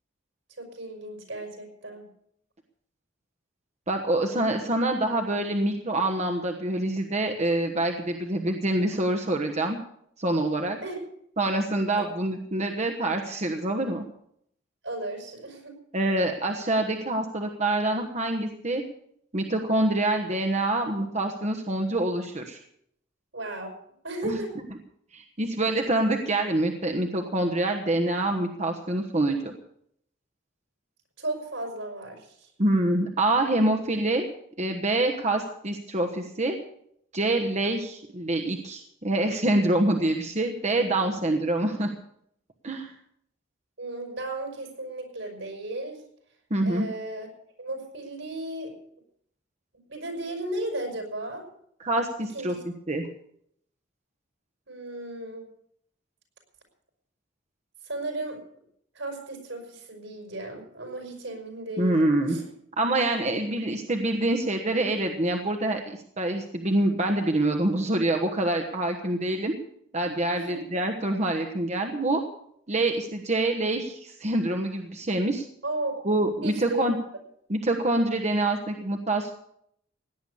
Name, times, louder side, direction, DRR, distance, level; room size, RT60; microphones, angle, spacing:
voice 1, 0.6-2.1 10.8-11.0 14.8-15.7 23.3-23.7 24.0-24.5 31.2-32.5 43.8-46.0 46.6-47.3 47.6-48.7 49.9-51.4 52.3-52.6 54.7-55.4 57.8-58.4 58.9-62.4 70.3-70.6 75.6-76.0 76.4-76.9, right 2 dB, 75° right, 3 dB, 5.9 m, -35 dB
voice 2, 3.9-9.8 10.2-10.8 11.4-14.0 15.9-18.8 19.3-22.6 24.2-24.4 25.1-29.5 32.6-34.3 34.6-36.6 37.1-41.9 42.6-42.9 46.5-46.9 51.8-52.5 52.9-53.1 61.8-62.3 62.8-69.5 69.9-72.2 72.7-75.4 76.0-76.9 77.5-79.3, right 1 dB, 35° right, 3 dB, 1.3 m, -26 dB
17.5 x 10.5 x 6.9 m, 0.70 s
head